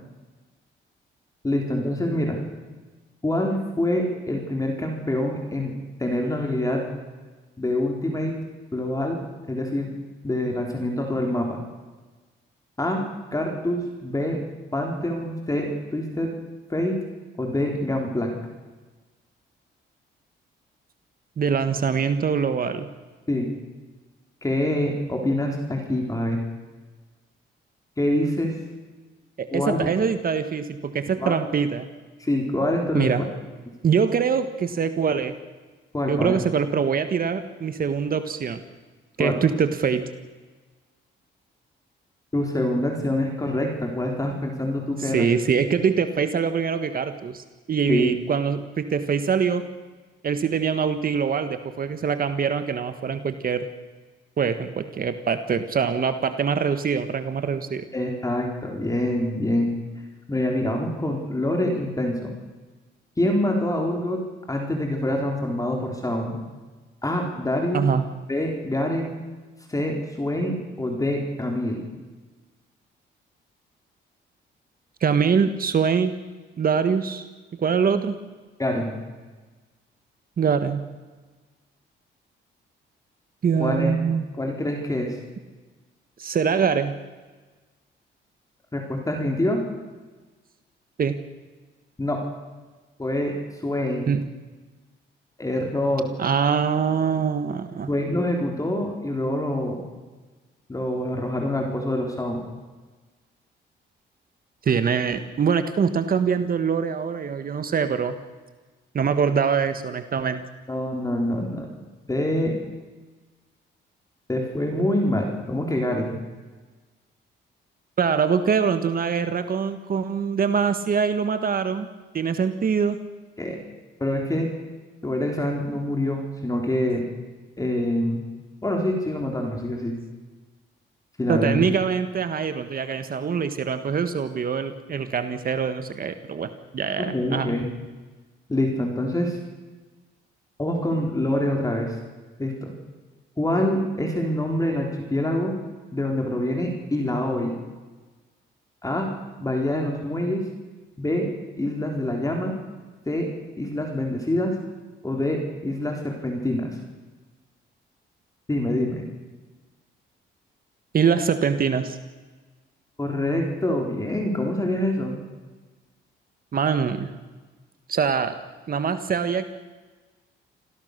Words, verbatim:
Listo, entonces mira, ¿cuál fue el primer campeón en tener una habilidad de Ultimate global, es decir, de lanzamiento a todo el mapa? A. Cartus, B. Pantheon, C. Twisted Fate o D. Gunplank. De lanzamiento global. Sí. ¿Qué opinas aquí, a ver? ¿Qué dices? Esa, esa sí está difícil porque esa es ¿Cuál? trampita. Sí, ¿cuál es tu Mira, respuesta? yo creo que sé cuál es. ¿Cuál, Yo creo cuál? que sé cuál es, pero voy a tirar mi segunda opción, que es ¿Cuál? Twisted Fate. Tu segunda acción es correcta. ¿Cuál estabas pensando tú que era? Sí, sí, es que Twisted Fate salió primero que Cartus. Y Sí. cuando Twisted Fate salió, él sí tenía una ulti global. Después fue que se la cambiaron a que nada más fuera en cualquier, pues, en cualquier parte. O sea, una parte más reducida, un rango más reducido. Exacto, bien, bien. Bueno, ya mira, vamos con Lore Intenso. ¿Quién mató a Urgot antes de que fuera transformado por Sauron? A. Darius, Ajá. B. Garen, C. Swain o D. Camille. Camille, Swain, Darius. ¿Y cuál es el otro? Garen, Garen. ¿cuál es? Garen. ¿Cuál crees que es? ¿Será Garen? ¿Respuesta definitiva? Sí. No, fue Swain. Mm. Error. Ah. Swain lo ejecutó y luego lo, lo arrojaron al pozo de los Sauron. Tiene. Bueno, es que como están cambiando el lore ahora, yo, yo no sé, pero no me acordaba de eso, honestamente. No, no, no, no. Te, te fue muy mal. ¿Cómo que Garen? Claro, porque de pronto una guerra con, con Demacia y lo mataron. Tiene sentido. Eh, pero es que igual de no murió, sino que. eh, bueno, sí, sí lo mataron, así que sí. Sí, la Pero verdad. técnicamente, ajá, y de pronto ya que en Saúl le hicieron el proceso, se volvió el, el carnicero de no sé qué. Pero bueno, ya, ya, Ok, ok. ajá. Listo, entonces vamos con Lore otra vez. Listo. ¿Cuál es el nombre del archipiélago de donde proviene Illaoi? A. Bahía de los Muelles. B. Islas de la Llama. C. Islas Bendecidas. O D. Islas Serpentinas. Dime, dime. Y las serpentinas. Correcto, bien. ¿Cómo sabías eso? Man. O sea, nada más sabía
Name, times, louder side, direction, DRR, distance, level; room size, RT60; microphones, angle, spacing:
voice 1, 1.4-2.4 3.2-5.7 6.0-6.8 7.6-8.4 8.7-9.2 9.5-9.9 10.2-11.6 12.8-13.0 13.3-14.4 14.7-16.4 16.7-17.0 17.4-18.4 23.3-23.5 24.4-26.4 28.0-28.5 29.5-29.9 31.2-31.4 32.2-33.1 35.9-36.4 39.2-39.4 42.3-45.3 47.9-48.1 57.9-59.8 60.3-62.3 63.2-64.2 64.5-66.4 67.0-67.8 68.3-69.2 69.7-71.8 78.6-79.0 83.6-83.9 84.4-85.2 88.7-89.6 92.0-92.2 93.0-93.3 93.6-94.2 95.4-96.1 97.9-99.8 100.7-102.4 110.7-111.7 112.1-112.5 114.3-116.1 123.4-123.6 124.0-124.5 125.0-127.0 127.6-128.2 128.6-130.0 131.2-131.5 137.0-137.7 138.5-139.4 140.6-142.0 142.4-142.7 143.4-145.5 145.9-147.5 148.8-149.1 149.4-150.4 151.0-151.3 151.6-152.5 153.1-153.3 153.6-154.5 155.0-156.7 158.5-159.1 163.0-165.2, left 1 dB, 15° left, 1 dB, 4.0 m, -25 dB
voice 2, 21.4-22.9 29.4-31.9 32.9-33.2 33.8-35.3 36.1-38.6 39.2-40.1 45.0-49.6 50.2-53.7 54.4-57.8 67.7-68.0 75.0-76.1 76.6-77.3 77.6-78.2 80.4-80.8 83.4-84.2 86.2-87.0 91.0-91.2 94.1-94.2 96.2-97.9 104.6-108.2 108.9-110.4 118.0-121.9 122.1-123.0 131.3-137.5 160.9-162.0 166.5-167.1 167.9-168.4 168.7-169.4, right 6 dB, 45° right, 10 dB, 1.5 m, -23 dB
26.0 x 16.0 x 6.8 m, 1.3 s
cardioid pair, 90°, 20 cm